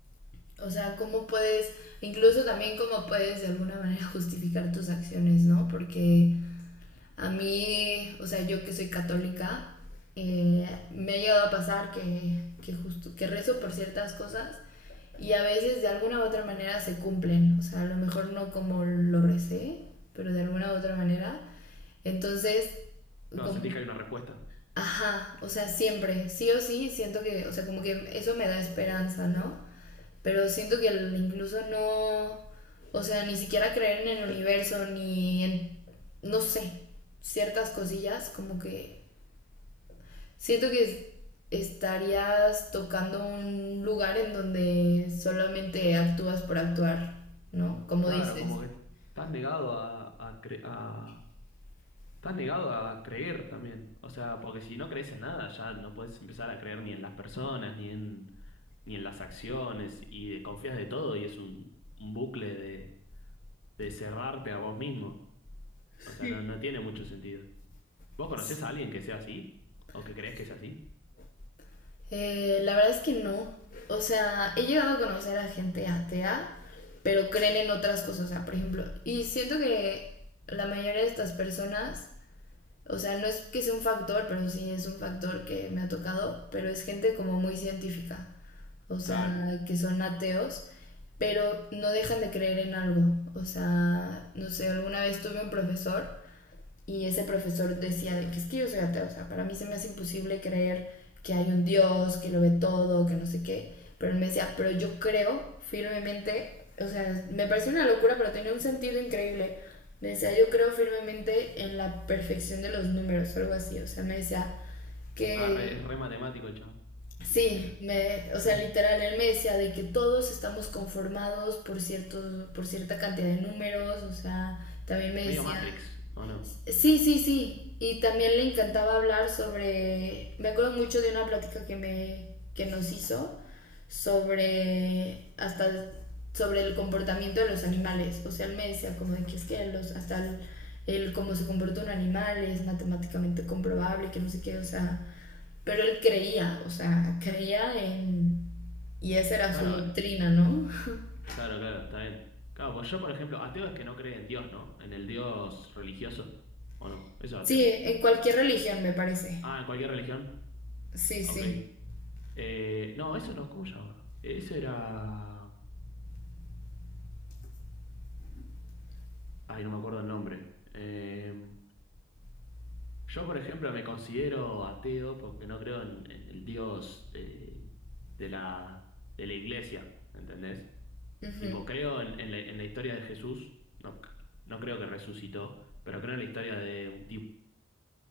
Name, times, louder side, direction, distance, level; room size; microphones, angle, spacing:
voice 1, 0.6-6.8 7.2-9.7 10.2-19.9 20.1-21.8 22.0-22.8 23.3-23.7 24.8-29.9 30.2-32.4 32.8-35.8 36.2-36.8 37.2-38.9 40.1-41.0 41.5-48.6 66.0-66.4 72.1-80.1 80.5-82.0 82.9-88.3 88.9-90.8 91.2-96.4 96.9-114.9 115.2-115.7 117.2-125.7 126.7-132.3 132.6-136.0 136.3-145.4 145.7-148.7 149.0-151.4 157.5-159.5 160.9-161.6 168.4-168.5 181.2-181.6, left 2 dB, 40° left, 1.1 m, -29 dB
voice 2, 23.4-24.4 48.1-48.7 49.2-51.2 52.2-58.3 58.9-61.7 62.0-62.9 63.8-65.2 66.1-67.5 68.2-69.4 69.9-70.7 89.1-89.4 115.3-116.8 117.5-117.7 118.3-118.6 125.2-126.4 149.5-149.8 151.3-152.2 152.6-156.3 156.8-157.6 159.4-160.3 161.2-161.6 162.4-163.9 164.2-165.6 169.5-170.4 170.7-171.6 173.1-177.6 178.2-178.8 179.2-179.8 180.1-180.6 181.4-183.5 183.8-183.9 184.5-185.5 185.9-187.2, left 2 dB, 75° left, 2.4 m, -37 dB
11.5 x 11.5 x 9.0 m
head